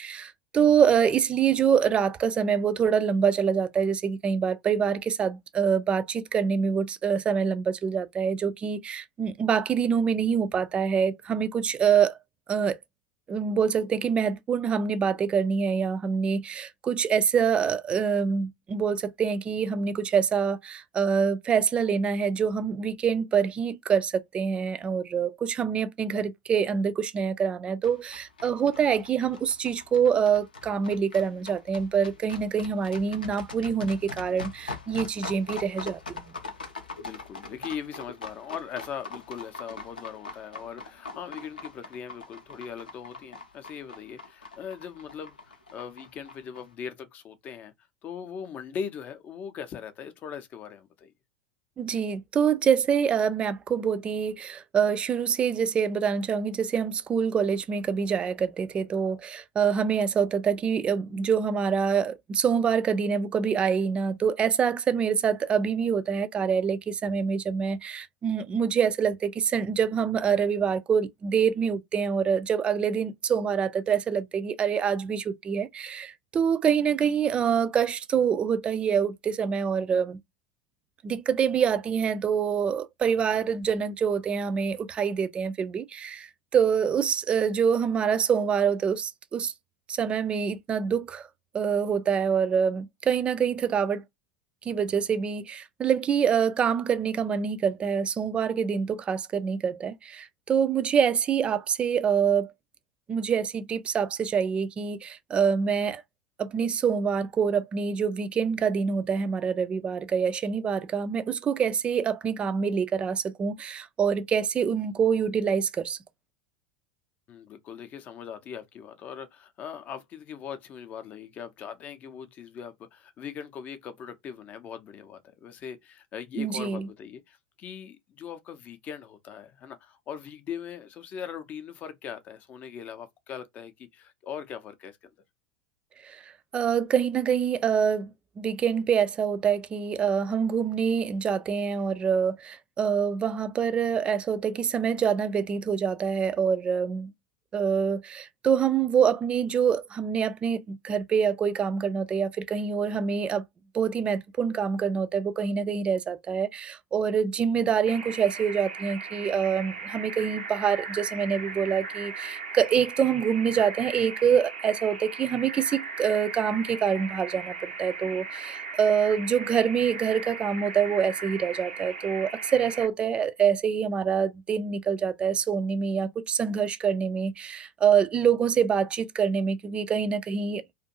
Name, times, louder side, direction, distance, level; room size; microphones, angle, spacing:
voice 1, 0.0-12.2 12.5-12.8 13.3-36.3 51.8-80.2 81.0-89.5 89.9-91.3 91.5-94.0 94.7-102.5 103.1-106.0 106.4-116.0 126.4-126.9 136.0-136.2 136.5-138.1 138.4-147.1 147.5-153.4 153.7-180.6, right 7 dB, 25° right, 0.4 m, -25 dB
sound 1, 27.8-46.6, left 4 dB, 80° left, 0.6 m, -42 dB
voice 2, 37.0-47.7 48.0-51.1 117.3-135.1, left 7 dB, 35° left, 0.6 m, -40 dB
sound 2, 157.9-172.9, right 5 dB, 70° right, 0.6 m, -38 dB
2.5 x 2.5 x 2.7 m
figure-of-eight pair, 80°, 5 cm